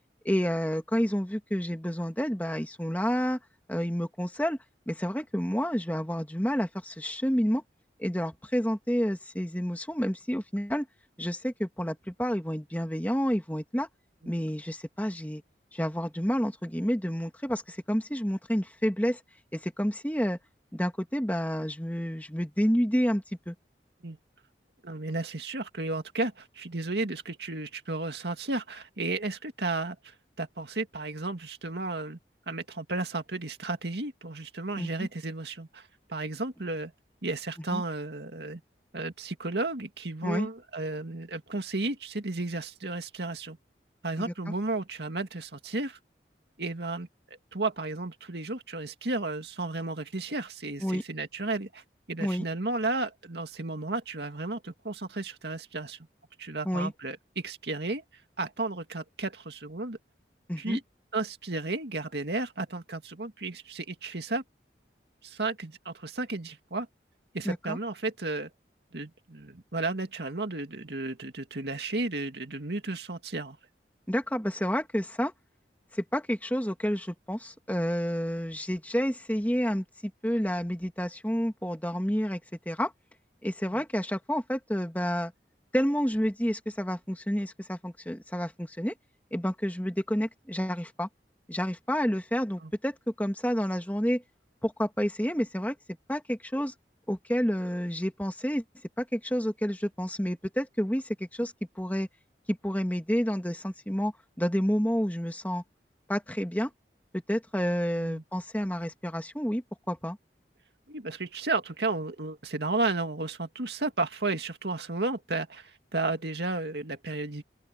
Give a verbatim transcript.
Et heu, quand ils ont vu que j'ai besoin d'aide, bah, ils sont là, heu, ils me consolent. Mais c'est vrai que moi, je vais avoir du mal à faire ce cheminement et de leur présenter, heu, ces émotions, même si au final, je sais que pour la plupart, ils vont être bienveillants, ils vont être là. Mais je sais pas, j'ai je vais avoir du mal, entre guillemets, de montrer parce que c'est comme si je montrais une faiblesse et c'est comme si, heu, d'un côté, bah, je me je me dénudais un petit peu. Mmh. Non, mais là, c'est sûr que, en tout cas, je suis désolé de ce que tu tu peux ressentir. Et est-ce que tu as pensé, par exemple, justement, heu, à mettre en place un peu des stratégies pour justement Mmh gérer mh. tes émotions? Par exemple, heu, il y a Mmh. certains, heu heu, psychologues qui Oui, vont, hem, conseiller, tu sais, des exercices de respiration. Par exemple, au d'accord. moment où tu vas mal te sentir, et ben, toi, par exemple, tous les jours, tu respires, heu, sans vraiment réfléchir, c'est c'est Oui, c'est naturel. Et ben, oui, finalement, là, dans ces moments-là, tu vas vraiment te concentrer sur ta respiration. Donc tu vas, par oui. exemple, expirer, attendre quin quatre secondes, Mmh mh. puis inspirer, garder l'air, attendre quinze secondes, puis expulser, et tu fais ça cinq entre cinq et dix fois, et ça te D'accord. permet, en fait, heu, de de voilà, naturellement de de de de de te lâcher, de de de mieux te sentir, en fait. D'accord, bah, c'est vrai que ça, c'est pas quelque chose auquel je pense. Heu, j'ai déjà essayé un petit peu la méditation pour dormir et cetera et c'est vrai qu'à chaque fois, en fait, heu, bah, tellement que je me dis: «Est-ce que ça va fonctionner? Est-ce que ça fonctionne ça va fonctionner?» et ben, que je me déconnecte. J'arrive pas. J'arrive pas à le faire donc Mmh. peut-être que comme ça, dans la journée, pourquoi pas essayer? Mais c'est vrai que c'est pas quelque chose auquel, heu, j'ai pensé et c'est pas quelque chose auquel je pense. Mais peut-être que oui, c'est quelque chose qui pourrait qui pourrait m'aider dans des sentiments dans des moments où je me sens pas très bien, peut-être, heu, Mmh. penser à ma respiration, oui, pourquoi pas? Oui, parce que tu sais, en tout cas, on on c'est normal, hein, on ressent tout ça parfois, et surtout en ce moment, tu as déjà, heu, la période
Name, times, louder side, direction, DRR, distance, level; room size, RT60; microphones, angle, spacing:
voice 1, 0.2-3.4 3.7-4.6 4.9-7.6 8.0-10.9 11.2-13.9 14.3-15.4 15.7-19.2 19.5-20.4 20.7-23.5 34.8-35.1 37.7-37.8 40.2-40.5 44.2-44.3 50.8-51.0 52.2-52.4 56.7-56.9 60.5-60.8 67.4-67.8 74.1-75.3 75.9-82.4 82.7-82.9 83.4-85.3 85.7-88.9 89.3-91.1 91.5-94.2 94.6-95.8 96.1-96.7 97.1-98.6 99.0-102.1 102.5-104.1 104.4-105.6 106.1-106.7 107.3-110.2, equal, 10° left, 2.4 m, -29 dB
voice 2, 24.8-32.2 32.5-36.9 37.2-38.6 38.9-43.6 44.0-46.0 46.6-51.8 52.1-56.0 56.4-58.0 58.4-60.0 60.6-60.8 61.1-64.4 65.2-66.9 67.3-68.5 68.9-73.6 83.7-83.8 92.6-92.7 108.0-108.2 110.9-117.4, right 2 dB, 75° right, 2.1 m, -33 dB
open air
head